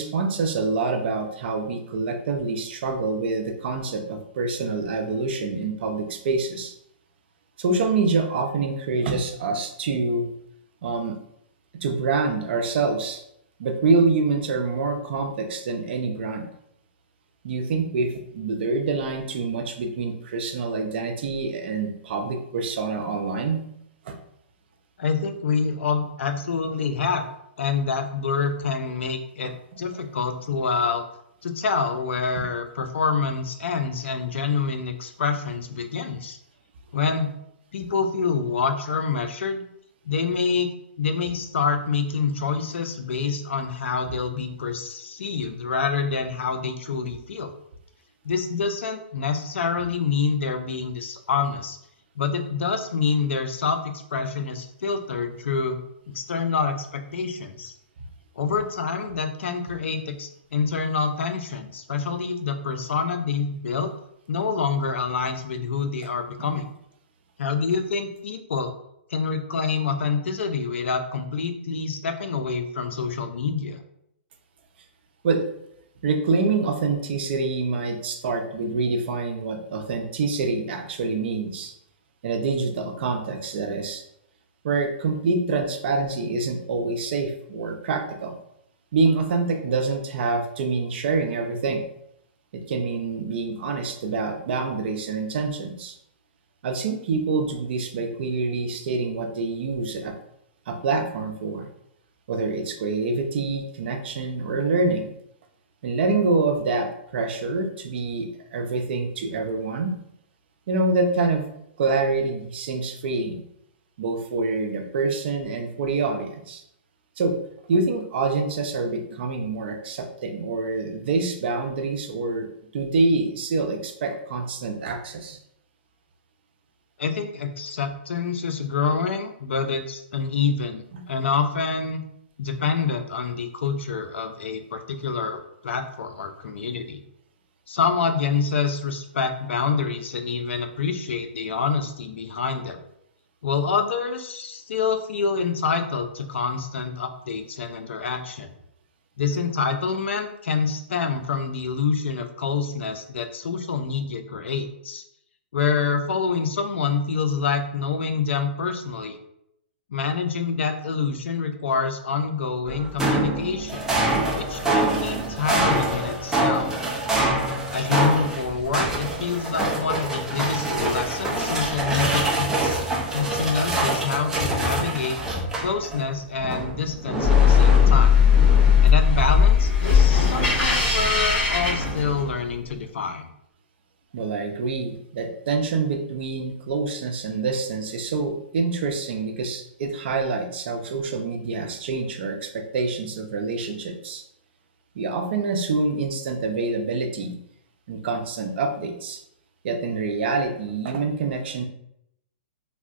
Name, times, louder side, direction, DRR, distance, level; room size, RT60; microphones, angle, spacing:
voice 1, 0.0-6.7 7.6-10.3 10.8-11.2 11.8-13.2 13.6-16.5 17.4-23.6 24.1-24.2 66.4-66.5 75.2-75.4 76.0-81.7 82.2-84.0 84.6-88.3 88.9-91.9 92.5-96.0 96.6-100.1 100.7-101.7 102.3-105.1 105.8-109.9 110.7-111.4 111.8-113.4 114.0-116.6 117.2-117.4 117.7-122.5 122.7-125.4 130.9-131.0 184.1-194.2 195.0-197.3 197.9-199.2 199.6-201.7, right 3 dB, 65° right, 5 dB, 0.5 m, -26 dB
voice 2, 25.0-27.2 27.6-31.0 31.4-36.4 36.9-37.3 37.7-39.6 40.0-40.7 41.0-47.5 48.2-51.8 52.2-55.8 56.1-57.7 58.4-63.9 64.3-66.6 67.4-68.7 69.1-73.8 127.0-132.0 132.4-137.0 137.7-142.8 143.4-148.5 149.2-155.0 155.5-159.2 159.9-163.8 164.3-166.7 167.7-172.8 173.1-175.2 175.6-178.1 178.8-183.3, left 5 dB, 85° left, 8 dB, 0.4 m, -26 dB
sound 1, 162.7-176.0 176.4-179.1, right 2 dB, 10° right, 0.5 m, -26 dB
sound 2, 177.2-182.5, left 6 dB, 20° left, 1.4 m, -17 dB
3.5 x 2.0 x 2.4 m, 0.76 s
hypercardioid pair, 140°, 6 cm